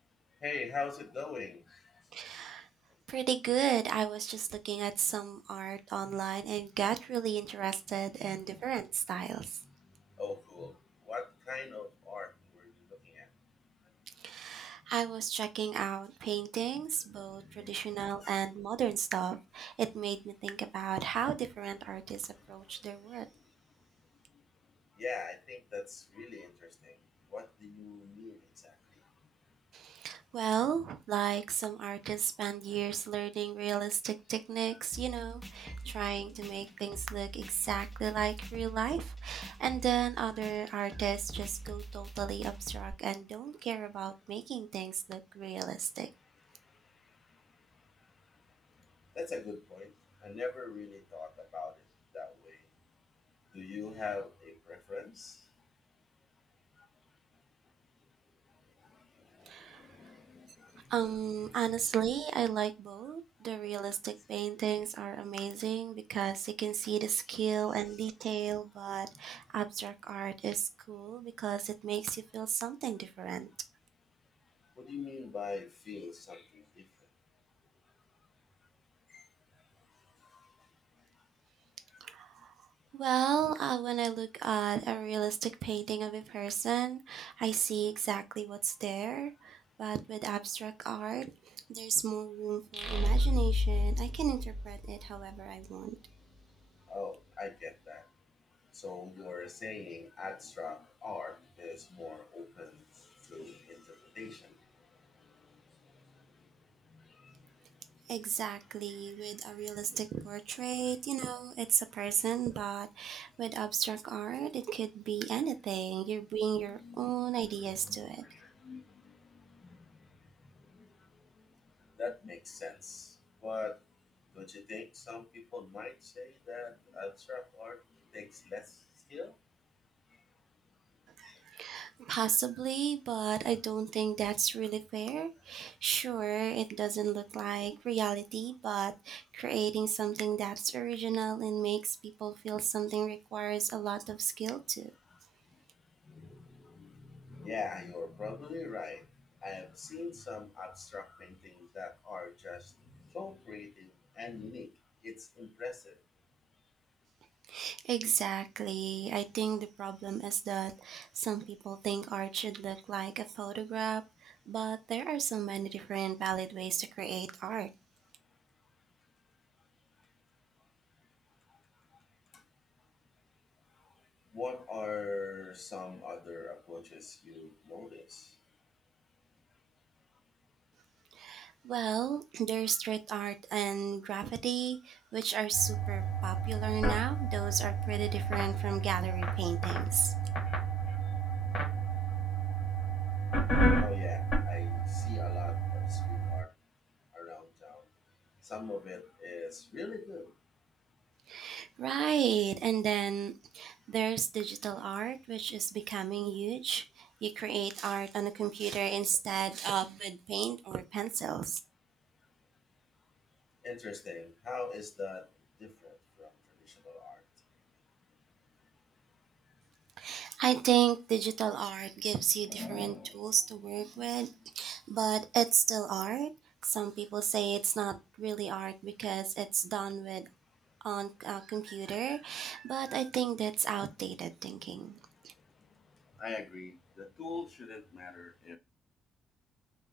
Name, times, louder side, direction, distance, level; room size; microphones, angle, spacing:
voice 1, 0.4-1.6 8.2-8.4 10.2-10.7 11.1-12.3 13.2-13.3 16.8-16.9 17.6-17.7 18.2-18.3 25.0-26.5 27.3-28.4 35.6-35.8 49.2-49.9 50.2-51.7 52.1-52.6 53.5-55.4 59.8-60.5 74.8-76.4 79.1-79.2 96.9-98.0 98.8-102.7 103.3-103.8 104.2-104.4 116.8-117.0 117.9-118.8 119.6-119.8 122.0-123.1 123.4-123.7 124.4-127.8 128.1-128.6 129.1-129.3 131.2-131.4 146.3-146.4 146.8-149.0 149.4-152.6 153.1-153.9 154.2-154.7 155.0-155.9 174.3-178.3 193.8-196.5 197.1-197.8 198.5-200.3 213.6-215.3 215.6-216.3 216.9-217.2 222.4-223.2 224.0-224.1 236.2-238.6, left 4 dB, 45° left, 0.5 m, -42 dB
voice 2, 2.1-2.7 3.1-9.6 14.2-23.3 29.7-46.1 59.5-59.8 60.9-73.5 82.0-82.5 82.9-96.0 108.1-118.2 131.2-144.9 157.5-167.7 181.1-190.1 201.3-211.6 220.0-226.3 226.6-230.3 230.8-235.0 235.2-235.3, right 9 dB, 70° right, 0.3 m, -34 dB
sound 1, 34.9-42.9, right 3 dB, ahead, 0.6 m, -44 dB
sound 2, 92.7-95.4, left 1 dB, 40° right, 0.9 m, -30 dB
sound 3, 185.5-196.4, right 5 dB, 60° left, 1.1 m, -31 dB
2.1 x 2.1 x 3.5 m
cardioid pair, 90°, 0 cm